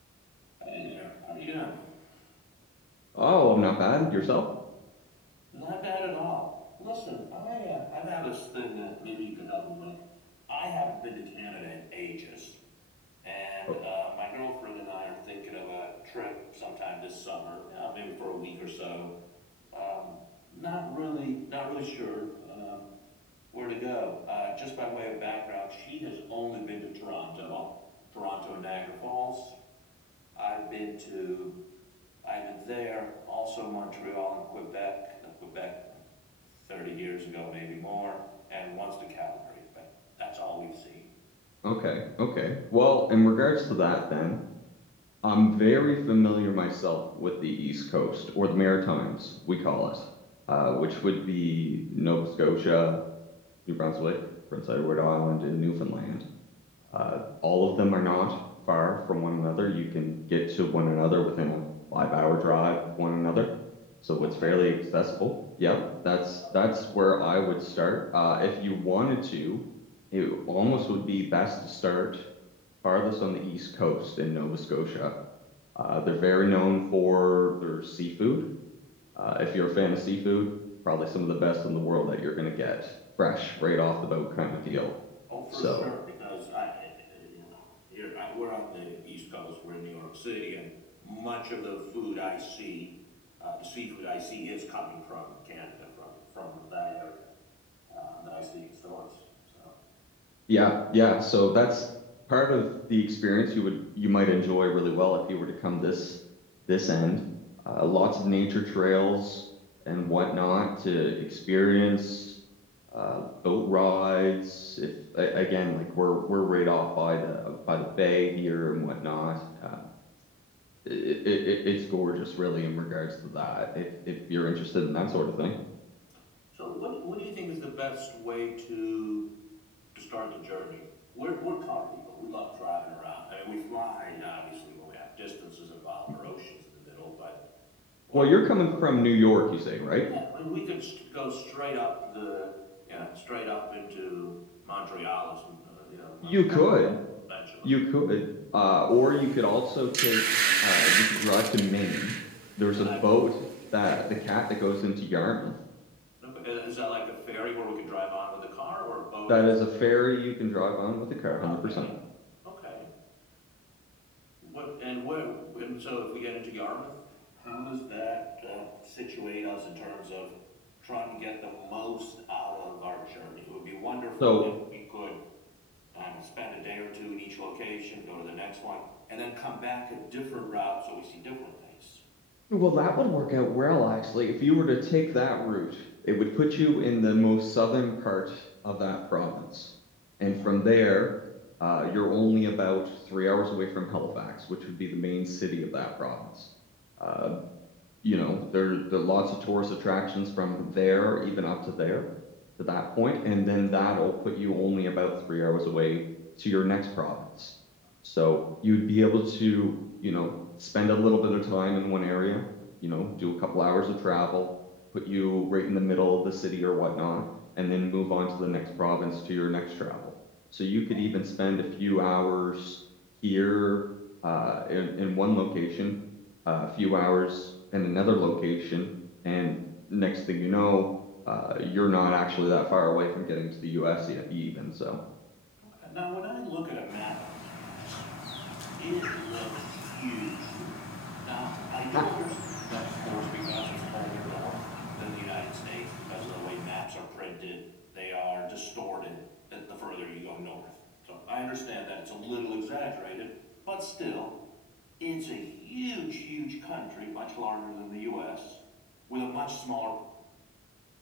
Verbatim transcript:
Hey there, how are you doing? Oh, I'm not bad. Yourself? Not bad at all. Listen, I, uh, I've had this thing that maybe you can help me with. I haven't been to Canada in ages, and Oh, uh, my girlfriend and I are thinking of a trip sometime this summer, uh, maybe for a week or so. Um, not really, not really sure um, where to go. Uh, just by way of background, she has only been to Toronto, Toronto and Niagara Falls. I've been to, I've been there, also Montreal and Quebec, uh, Quebec thirty years ago, maybe more, and once to Calgary, but that's all we've seen. okay, okay. Well, in regards to that, then, I'm very familiar myself with the East Coast, or the Maritimes, we call it, uh, which would be Nova Scotia, New Brunswick, Prince Edward Island, and Newfoundland. Uh, all of them are not far from one another. You can get to one another within a five-hour drive of one another, so it's Okay. fairly accessible. Yep, that's that's where I would start. Uh, if you wanted to, it almost would be best to start farthest on the East Coast in Nova Scotia. Uh, they're very known for their seafood. Uh, if you're a fan of seafood, probably some of the best in the world that you're gonna get fresh right off the boat kind of deal. Oh, for So, sure, because I, you know, here, I, we're on the East Coast, we're in New York City, and much of the food I see, uh, the seafood I see is coming from Canada, from, from that area, uh, that I see in stores, so. yeah, yeah. So that's part of the experience you would you might enjoy really well if you were to come this this end. Uh, lots of nature trails and whatnot to experience. Uh, boat rides. If a- again, like we're we're right off by the by the bay here and whatnot. Uh, it, it, it's gorgeous, really, in regards to that. If if you're interested in that sort of thing. So what, what do you think is the best way to to start the journey? We're, we're car people. We love driving around. I mean, we fly, obviously, when we have distances involved or oceans in the middle, but Well, what, you're coming from New York, you say, right? yeah, I mean, we could st- go straight up the, yeah, straight up into Montreal, uh, you know, You Montreal could. eventually. You could, uh, or you could also take, uh, you could drive to Maine. There's a And I, boat that the cat that goes into Yarmouth. is that like a ferry where we could drive on with a car or a boat? That is a ferry you can drive on with a car, one hundred percent. Okay, okay. What, and where, and so if we get into Yarmouth, how does that uh, situate us in terms of trying to get the most out of our journey? It would be wonderful So, if we could um, spend a day or two in each location, go to the next one, and then come back a different route so we see different things. well, that would work out well, actually. If you were to take that route, it would put you in the most southern part of that province. And from there, uh, you're only about three hours away from Halifax, which would be the main city of that province. Uh, you know, there, there are lots of tourist attractions from there, even up to there, to that point, and then that'll put you only about three hours away to your next province. So you'd be able to, you know, spend a little bit of time in one area, you know, do a couple hours of travel, put you right in the middle of the city or whatnot, and then move on to the next province to your next travel. So you could even spend a few hours here uh, in, in one location, uh, a few hours in another location, and next thing you know, uh, you're not actually that far away from getting to the U S yet, even so. Okay. Now, when I look at a map, it looks huge. Now, I do understand that, of course, because it's further north than the United States, because of the way maps are printed, they are distorted the further you go north. So I understand that it's a little exaggerated, but still, it's a huge, huge country, much larger than the U S, with a much smaller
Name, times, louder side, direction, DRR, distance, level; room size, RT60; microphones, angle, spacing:
voice 1, 0.6-2.3 5.5-6.5 6.8-10.0 10.5-12.6 13.2-19.1 19.7-20.2 20.5-22.8 23.5-27.7 28.1-29.5 30.3-31.5 32.2-36.0 36.6-38.2 38.5-39.8 40.2-41.1 64.2-64.6 66.8-66.9 85.3-90.7 91.0-92.9 93.4-97.3 97.9-99.2 99.5-99.7 126.5-129.2 129.9-130.8 131.1-137.3 138.1-138.5 140.1-142.5 142.9-144.3 144.6-146.9 147.3-147.7 152.4-153.0 153.8-154.2 156.2-159.5 161.3-161.9 162.4-162.9 164.4-170.3 170.8-175.2 175.9-182.0 190.2-190.5 220.9-221.0 235.6-238.1 238.8-240.9 241.2-244.6 245.0-247.6 247.9-249.2 249.5-250.7 251.0-253.3 253.7-254.3 255.0-258.6 259.1-260.0, left 2 dB, 70° left, -3 dB, 1.6 m, -37 dB
voice 2, 3.1-4.4 41.6-44.4 45.2-50.0 50.5-53.0 53.7-54.2 54.5-56.2 56.9-58.4 58.7-61.6 61.9-63.5 64.0-65.3 65.6-69.6 70.1-72.2 72.8-75.1 75.8-78.4 79.2-80.5 80.9-84.9 85.5-85.8 100.5-101.9 102.3-106.2 106.7-107.2 107.7-109.4 109.9-112.4 112.9-119.8 120.9-125.5 138.1-140.1 146.2-146.9 147.6-148.3 148.5-152.1 152.6-153.3 153.7-155.5 159.3-161.9 174.2-174.4 182.5-189.7 190.2-191.1 191.6-196.5 197.0-197.4 198.0-202.0 202.6-206.0 206.4-207.5 208.0-209.7 210.0-210.3 210.6-212.4 212.8-214.5 214.9-217.2 217.6-220.0 220.5-222.8 223.2-223.8 224.2-226.0 226.5-228.9 229.2-229.6 229.9-230.9 231.3-235.0 241.9-242.0, left 3 dB, 50° left, 4 dB, 0.4 m, -26 dB
sound 1, 149.2-149.4 149.9-152.3 152.7-153.0 153.3-154.0 154.3-154.4, right 8 dB, 45° right, 0.4 m, -26 dB
sound 2, 236.9-246.8, left 2 dB, 90° left, 0.8 m, -39 dB
7.2 x 2.7 x 4.8 m, 0.98 s
head